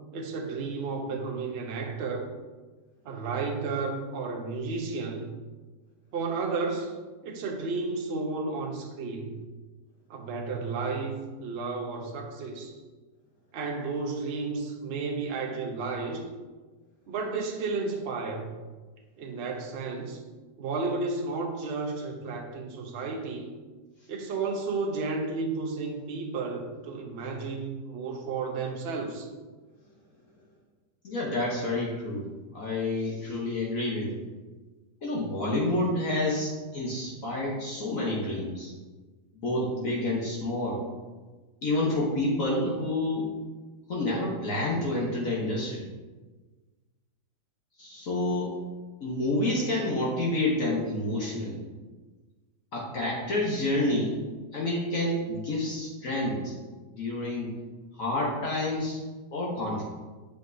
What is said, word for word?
It's a dream of becoming an actor, a writer, or a musician. For others, it's a dream shown on screen, a better life, love, or success. And those dreams may be idealized, but they still inspire. In that sense, Bollywood is not just reflecting society, it's also gently pushing people to imagine more for themselves. Yeah, that's very true. I truly agree with you. You know, Bollywood has inspired so many dreams, both big and small, even for people who who never planned to enter the industry. So movies can motivate them emotionally. A character's journey, I mean, can give strength during hard times or conflict.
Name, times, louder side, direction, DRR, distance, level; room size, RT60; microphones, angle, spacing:
voice 1, 0.1-2.3 3.0-5.3 6.1-7.0 7.2-9.4 10.1-12.8 13.5-16.3 17.1-18.5 19.2-20.2 20.6-23.5 24.1-29.3, right 4 dB, 50° right, 2 dB, 0.8 m, -32 dB
voice 2, 31.0-32.3 32.5-34.1 35.0-38.7 39.3-40.8 41.6-43.3 43.9-45.8 47.8-48.5 49.0-51.6 52.7-54.1 54.5-56.5 57.0-57.5 58.0-59.0 59.3-59.8, left 1 dB, 55° left, -4 dB, 1.3 m, -29 dB
7.8 x 5.2 x 2.6 m, 1.3 s
omnidirectional pair, 1.9 m